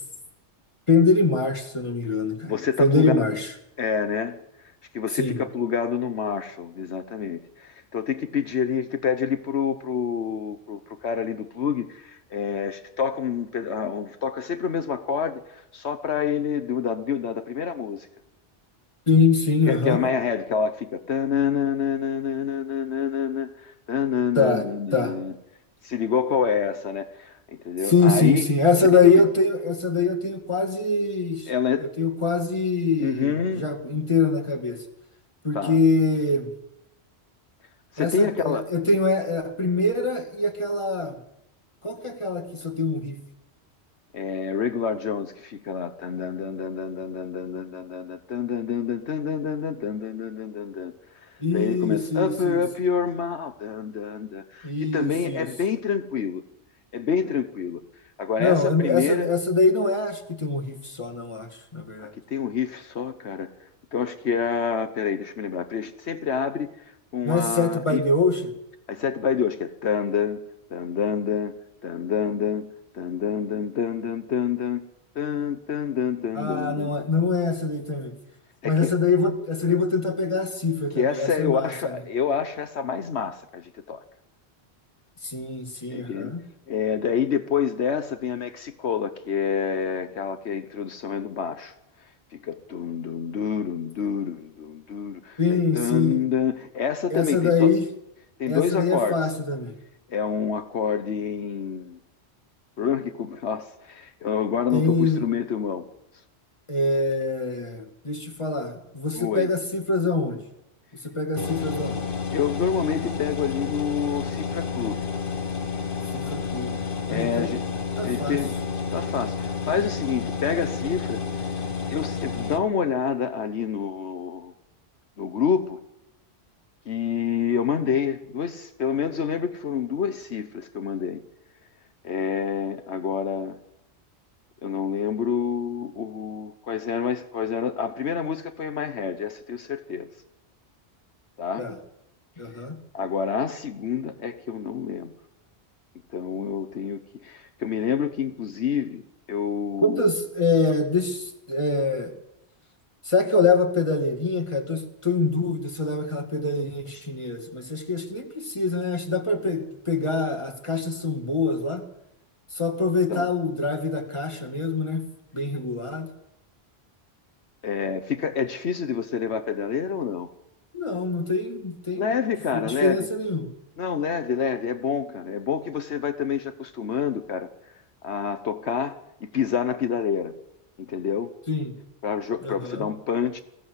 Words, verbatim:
Pendere Marshall, se eu não me engano, cara. Você tá Pendere plugado. Marshall. É, né? Acho que você fica Sim. plugado no Marshall, exatamente. Então tem que pedir ali, a gente pede ali pro, pro, pro, pro cara ali do plug, é, a gente toca, um, toca sempre o mesmo acorde, só para ele do, da, da, da primeira música. Sim, sim. Que, uh-huh. que é a Maya Head, que ela fica. Tá, tá. Se ligou qual é essa, né? Entendeu? Sim, Aí, sim, sim. Essa daí eu tenho, essa daí eu tenho quase, ela é... eu tenho quase uhum. já inteira na cabeça, porque tá. Você essa, tem aquela, eu tenho a primeira e aquela, qual que é aquela que só tem um riff? É Regular Jones, que fica lá. Isso, Daí ele começa isso, Upper isso. Up Your Mouth. E também é bem tranquilo. É bem tranquilo. Agora, não, essa primeira... Essa, essa daí não é, acho que tem um riff só, não acho, na verdade. Aqui tem um riff só, cara. Então, acho que é a... Peraí, deixa eu me lembrar. A gente sempre abre com não a... é Set by the Ocean? É Set by the Ocean, que é... Tandan, tandan, tandan, tandan, tandan, tandan, tandan. Ah, não é, não é essa daí também. Mas é que... essa, daí eu vou, essa daí eu vou tentar pegar a cifra. Que essa, essa eu, acho, eu acho essa mais massa que a gente toca. Sim, sim. Uhum. É, daí depois dessa vem a Mexicola, que é aquela que a introdução é do baixo. Fica dum dum durum durum durum. Sim, sim. Essa também essa tem, daí, só, tem essa dois acordes. É fácil também. É um acorde em nossa, eu agora não estou com o instrumento em mão. É, deixa eu te falar. Você Oi. pega as cifras aonde? Você pega as cifras aonde? Eu normalmente pego ali no Cifra Club. Cifra Club. É, a gente, tá, a gente fácil. tá fácil. Faz o seguinte, pega a cifra, eu, dá uma olhada ali no, no grupo que eu mandei. Duas, pelo menos eu lembro que foram duas cifras que eu mandei. É, agora, eu não lembro o, quais eram, mas quais eram. A primeira música foi My Head, essa eu tenho certeza. Tá? É. Uhum. Agora, a segunda é que eu não lembro. Então, eu tenho que... Eu me lembro que, inclusive, eu... Quantas... É, deixa, é, será que eu levo a pedaleirinha, cara? Tô, tô em dúvida se eu levo aquela pedaleirinha chinesa. Mas acho que, acho que nem precisa, né? Acho que dá para pe pegar... As caixas são boas lá. Só aproveitar então, o drive da caixa mesmo, né? Bem regulado. É, fica, é difícil de você levar a pedaleira ou não? Não, não tem, não tem leve, cara, diferença leve. nenhuma. Não, leve, leve, é bom, cara. É bom que você vai também já acostumando, cara, a tocar e pisar na pedaleira, entendeu? Sim. Para uhum. você dar um punch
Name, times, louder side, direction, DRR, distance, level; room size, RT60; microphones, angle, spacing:
voice 1, 0.9-2.5 2.8-3.5 5.1-5.4 19.1-20.0 24.4-24.6 24.9-25.1 27.9-31.5 31.8-34.8 35.4-36.5 38.0-41.2 41.8-43.2 51.4-52.6 54.6-55.5 58.4-62.1 67.2-68.5 76.4-78.1 78.6-82.0 85.2-86.4 95.4-96.2 97.1-97.8 98.5-99.7 104.7-105.3 106.7-110.4 111.0-112.0 116.1-116.8 117.1-117.6 118.0-118.4 141.6-141.7 142.4-142.8 149.8-152.1 153.0-161.8 162.5-165.1 165.3-166.1 170.7-172.1 172.5-173.5 181.5-181.7 182.4-182.9, left 3 dB, 25° left, 5 dB, 2.1 m, -24 dB
voice 2, 2.4-3.1 3.8-4.4 4.9-18.1 19.7-25.3 25.8-27.4 27.6-28.5 28.9-29.1 31.5-31.9 33.0-33.7 35.5-35.8 37.9-38.6 44.1-56.4 56.9-57.8 58.2-59.3 62.3-63.5 63.9-66.8 67.1-68.0 68.9-70.4 70.7-71.6 71.8-74.8 75.1-76.9 78.6-78.9 80.9-84.0 85.9-86.3 86.7-91.7 92.3-97.7 98.4-99.2 100.1-102.0 102.8-105.8 109.2-109.5 112.3-115.0 117.1-117.7 118.0-118.5 118.9-121.2 121.9-124.5 125.2-125.8 126.9-131.2 132.0-133.6 134.6-140.1 141.4-141.7 142.9-145.1 146.1-149.0 149.3-150.0 163.1-163.3 167.6-170.3 172.0-173.1 173.8-177.5 178.0-180.3 180.8-181.3 182.0-183.4, left 7 dB, 75° left, 9 dB, 1.2 m, -27 dB
sound 1, 111.4-122.6, left 5 dB, 50° left, 1.6 m, -30 dB
21.0 x 15.5 x 8.1 m, 0.85 s
omnidirectional pair, 1.1 m